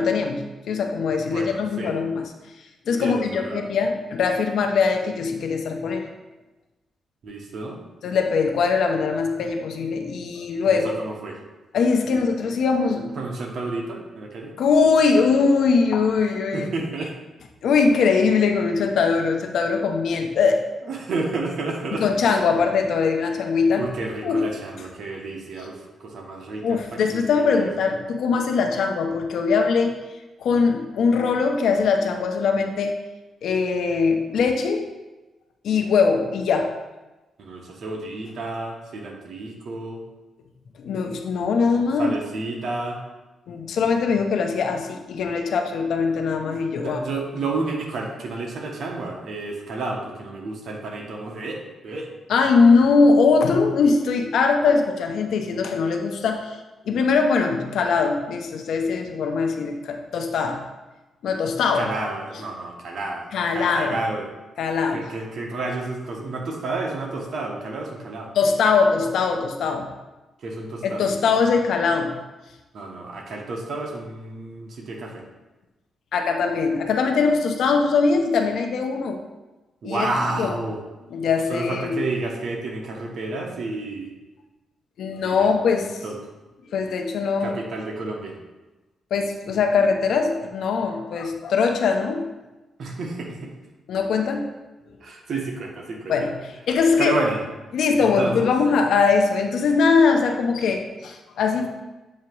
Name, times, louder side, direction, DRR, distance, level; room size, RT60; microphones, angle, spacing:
voice 1, 0.0-2.2 2.9-6.1 8.0-10.9 11.7-13.1 14.6-16.7 17.6-20.6 21.9-23.9 24.2-24.5 26.6-30.0 30.4-32.9 33.4-34.8 35.6-36.7 40.8-42.1 43.5-47.0 52.3-56.6 56.9-60.6 61.2-61.9 63.3-64.0 64.6-65.0 68.3-69.9 70.8-72.1 76.1-79.2 79.8-80.1 80.4-80.5 81.1-82.0 85.0-86.0 86.7-87.6 89.1-92.3 93.9-94.5 96.1-96.3 96.7-97.2 97.7-101.7, left 5 dB, 80° left, 4 dB, 0.7 m, -21 dB
voice 2, 1.2-1.9 3.0-3.6 7.2-7.8 10.6-11.4 13.2-14.5 16.5-17.1 20.9-22.0 23.7-27.9 37.4-40.0 42.0-43.0 46.8-52.1 61.7-63.3 63.5-64.3 64.9-68.3 70.4-71.1 72.7-75.2 79.8-80.8 81.5-84.1 85.2-85.5 86.0-86.2 87.4-88.4 92.8-93.5 95.0-96.2 97.0-97.4 98.0-98.5, right 3 dB, 65° right, 0 dB, 1.1 m, -30 dB
7.4 x 2.9 x 4.5 m, 1.1 s
cardioid pair, 110°, 0 cm